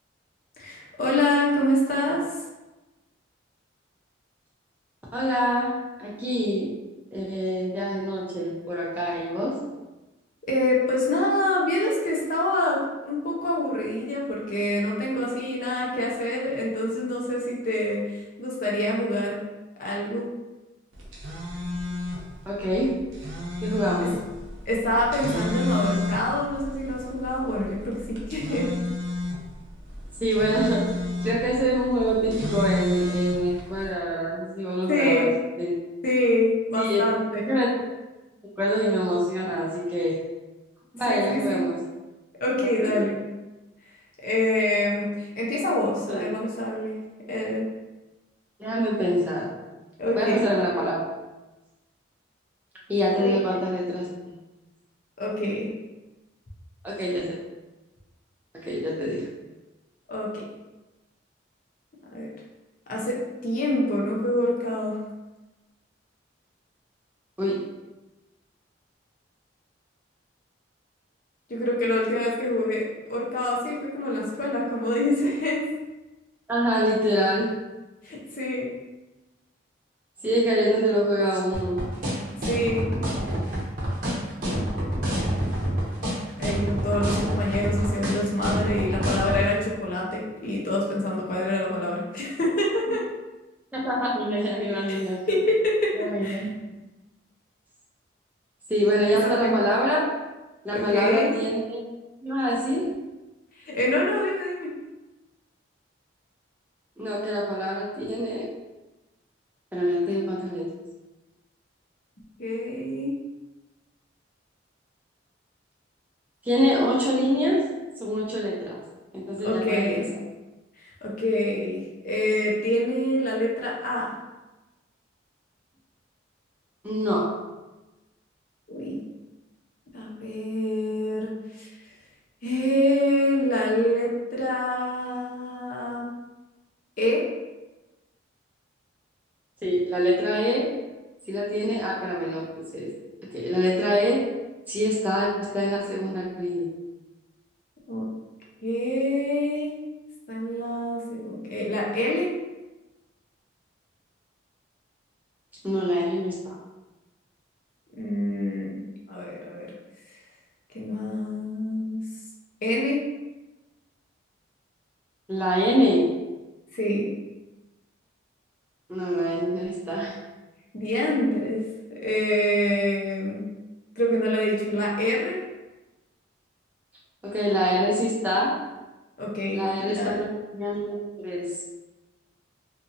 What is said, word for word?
Hola, ¿cómo estás? Hola, aquí eh, ya de noche por acá, ¿y vos? Eh, pues nada, vieras que estaba un poco aburridilla porque no tengo así nada que hacer, entonces no sé si te gustaría jugar algo. Ok, ¿qué Es- jugamos? Estaba pensando en ahorcado, no sé si lo has jugado, bueno, yo creo que sí. Sí, bueno, creo que ese es un juego típico en, en mi escuela, ¿verdad? No sé si vos lo Sí, jugabas. De- sí, Sí, es bastante. que recuerdo y me emociona, así que Sí, vaya, sí, sí. juguemos. Ok, Ok, dale. Em, empieza vos, a ver, entonces vamos a darle. Eh, déjame pensar. Voy a ok, pensar en una palabra y ya te digo cuántas letras tiene. ok, Ok, ya sé. Ok, ya te digo. ok. A ver, hace tiempo no juego ahorcado. Uy, Yo creo que la última vez que jugué ahorcado así fue como en la escuela, como dices. ajá, literal. Sí, Sí, es que ahí es donde lo juega uno. sí. Ahí con todos los compañeros haciendo desmadre y la palabra era chocolate y todos pensando cuál era la palabra. Imagínate. Ay, no. Sí, bueno, ya está la Exacto. palabra. La Ok. palabra Eh, tiene, ¿qué ibas a decir? no, no, dime, dime. No, que la palabra tiene, pero ya te digo cuántas letras. Ok. Tiene ocho líneas, son ocho letras. Entonces ya Ok. puedes empezar. Ok. Eh, tiene la letra A. No, Uy. A ver. Eh, la letra E. sí, la letra E sí la tiene. Ah, espérame, no puse esto. Ok, la letra E sí está, está en la segunda línea. Ok. Está en la segunda. La L. No, la L no está. Mm, a ver, a ver. ¿Qué más? N. La N, Sí. no, la N no está. Diantres. Eh, creo que no la he dicho. La R. Ok, la R sí está. Ok. La R está en La, la línea número tres.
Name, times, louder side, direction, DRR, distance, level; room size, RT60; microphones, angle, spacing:
voice 1, 0.6-2.2 10.5-19.4 19.8-20.3 24.7-28.7 34.9-35.4 36.0-37.5 41.1-41.7 42.4-43.2 44.2-47.0 47.3-47.6 50.0-50.5 53.2-53.4 55.2-55.7 60.1-60.3 62.1-62.3 62.9-63.2 63.4-65.0 71.5-75.7 78.0-78.7 82.4-82.9 86.4-93.0 94.9-95.0 95.3-95.9 96.2-96.5 99.2-99.5 100.7-101.4 103.6-104.7 112.4-113.1 119.4-120.1 121.0-124.1 128.7-129.0 129.9-131.7 132.4-136.1 137.0-137.2 147.9-148.1 148.6-149.8 150.3-152.3 158.0-158.8 159.1-159.7 160.7-162.0 162.6-163.0 166.7-167.1 170.7-171.6 171.9-173.4 174.0-175.4 179.2-180.3, left 1 dB, 45° left, -3 dB, 0.7 m, -26 dB
voice 2, 5.1-6.7 7.1-9.6 22.5-23.1 23.6-24.3 30.2-30.9 31.2-35.3 35.6-35.7 36.8-37.0 37.5-37.7 38.6-40.2 41.0-41.8 42.8-42.9 46.1-46.3 47.4-47.6 48.6-49.5 50.1-51.0 52.9-54.3 56.8-57.3 58.6-59.2 67.4-67.6 76.5-77.5 80.2-81.8 92.9-93.0 93.7-95.2 95.9-96.5 98.7-100.1 100.6-101.8 102.2-102.9 107.0-108.5 109.7-110.7 116.4-117.7 118.0-118.8 119.1-120.0 126.8-127.3 139.6-140.8 141.3-142.9 143.3-144.3 144.7-146.7 155.6-156.5 165.3-166.2 168.9-170.2 177.2-178.6 179.5-181.5, equal, 10° right, -5 dB, 0.5 m, -25 dB
sound 1, 20.9-33.9, left 1 dB, 90° right, 0.7 m, -32 dB
sound 2, 81.5-89.4, equal, 45° right, 0.8 m, -27 dB
2.7 x 2.6 x 2.6 m, 1.1 s
head